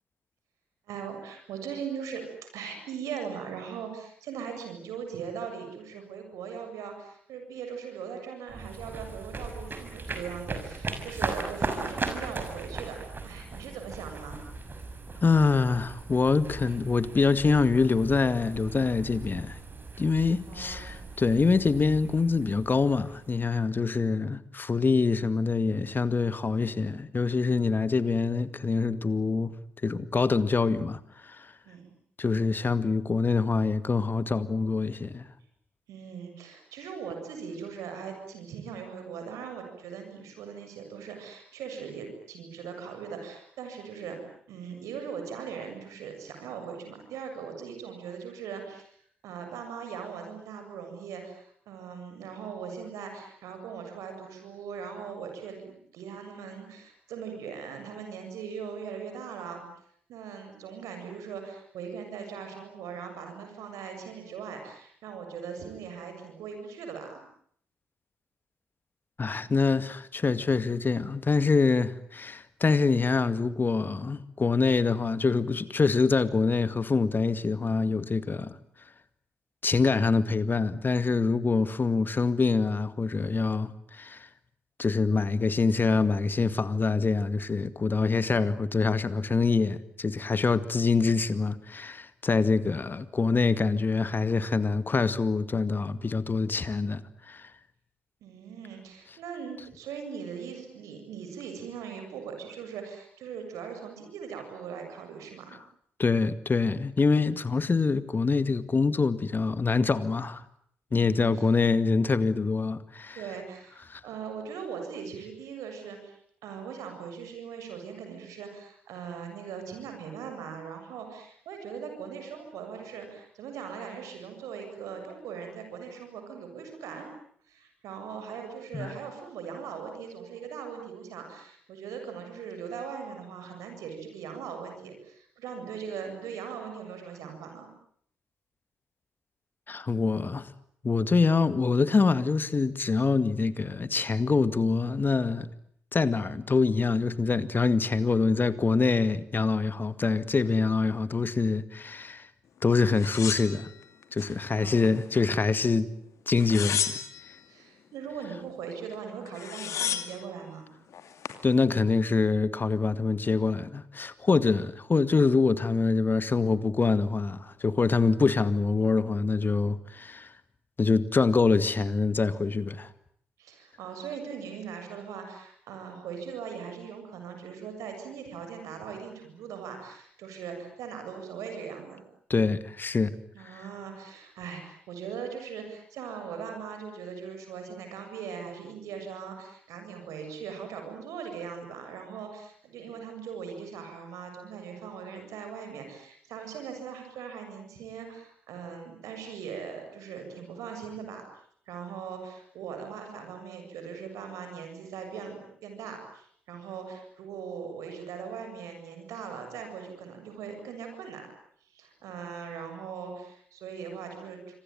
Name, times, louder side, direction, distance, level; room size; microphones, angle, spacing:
voice 1, 0.9-2.2 2.5-14.4 20.5-20.9 31.6-31.9 35.9-44.2 44.5-48.9 49.2-59.6 60.1-67.2 98.2-105.6 110.9-111.5 113.1-116.1 116.4-127.1 127.5-137.7 154.3-154.9 157.5-160.7 173.4-182.0 183.3-201.2 201.7-211.3 211.7-214.4, right 7 dB, 70° right, 7.5 m, -40 dB
sound 1, 8.5-23.6, right 3 dB, 40° right, 6.1 m, -38 dB
voice 2, 15.2-19.6 20.0-29.6 29.8-31.5 32.2-35.3 69.2-78.6 79.6-84.3 84.8-97.0 97.3-97.5 106.0-110.4 110.9-113.2 113.9-114.0 128.7-128.9 139.7-140.5 140.8-145.5 145.9-152.3 152.6-153.7 154.1-155.9 156.3-157.0 161.4-170.3 170.8-172.9 182.3-183.1 183.4-183.6, left 4 dB, 35° left, 2.1 m, -25 dB
sound 2, 153.0-154.3 154.8-155.6 156.3-157.4 158.9-159.0 159.3-160.2 160.9-161.4, left 9 dB, 65° left, 2.5 m, -32 dB
26.0 x 24.5 x 9.2 m
hypercardioid pair, 40°, 6 cm